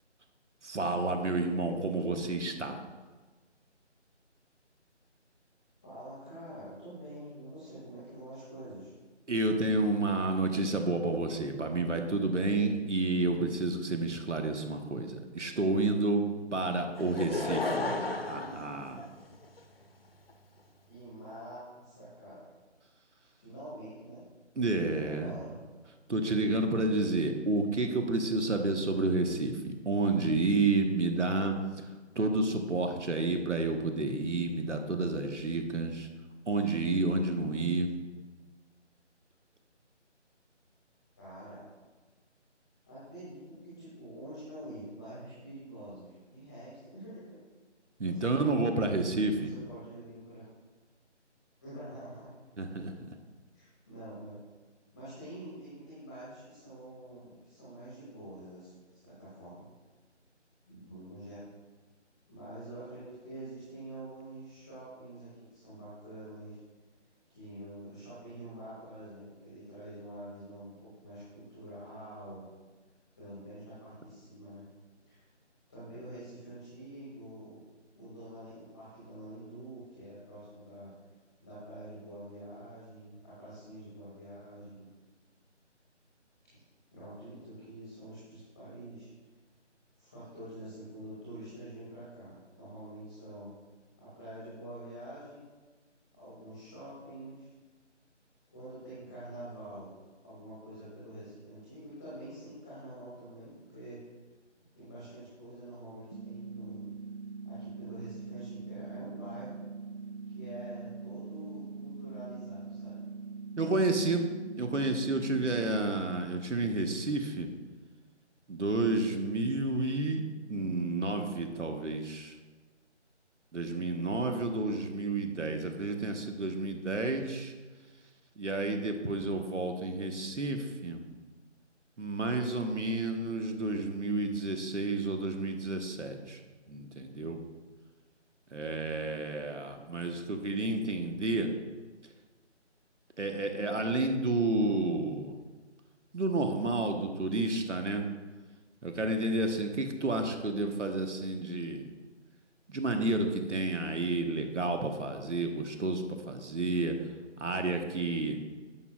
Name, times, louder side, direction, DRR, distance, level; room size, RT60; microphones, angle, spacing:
voice 1, 0.6-2.8 9.3-16.2 16.5-18.0 18.3-19.1 24.6-25.3 26.1-31.9 32.1-36.1 36.5-37.9 48.0-49.5 52.6-52.9 113.6-114.3 114.6-117.5 118.5-122.3 123.5-127.5 128.4-131.0 132.0-136.4 136.7-137.4 138.5-141.5 143.2-145.3 146.1-148.0 148.8-151.9 152.7-157.0 157.4-158.4, right 2 dB, 75° right, 5 dB, 1.2 m, -30 dB
voice 2, 5.8-8.9 20.9-22.5 23.3-24.2 24.8-25.6 41.2-41.6 42.9-47.4 48.0-50.5 51.6-52.3 53.5-54.4 54.9-58.7 59.0-59.7 60.6-61.4 62.3-66.6 67.3-72.5 73.2-74.6 75.0-75.2 75.7-77.6 77.9-80.9 81.4-84.9 86.5-86.6 86.9-89.1 90.0-93.5 94.0-95.4 96.1-97.5 98.5-99.9 100.2-104.0 104.7-106.9 107.4-109.6 110.3-113.0, right 1 dB, 5° left, -11 dB, 1.1 m, -46 dB
Laughter / Crowd, 17.0-19.6 20.3-20.4, left 3 dB, 55° left, 0.8 m, -34 dB
sound 1, 106.1-116.1, right 4 dB, 55° right, 0.5 m, -42 dB
11.0 x 7.6 x 2.4 m, 1.3 s
figure-of-eight pair, 165°, 36 cm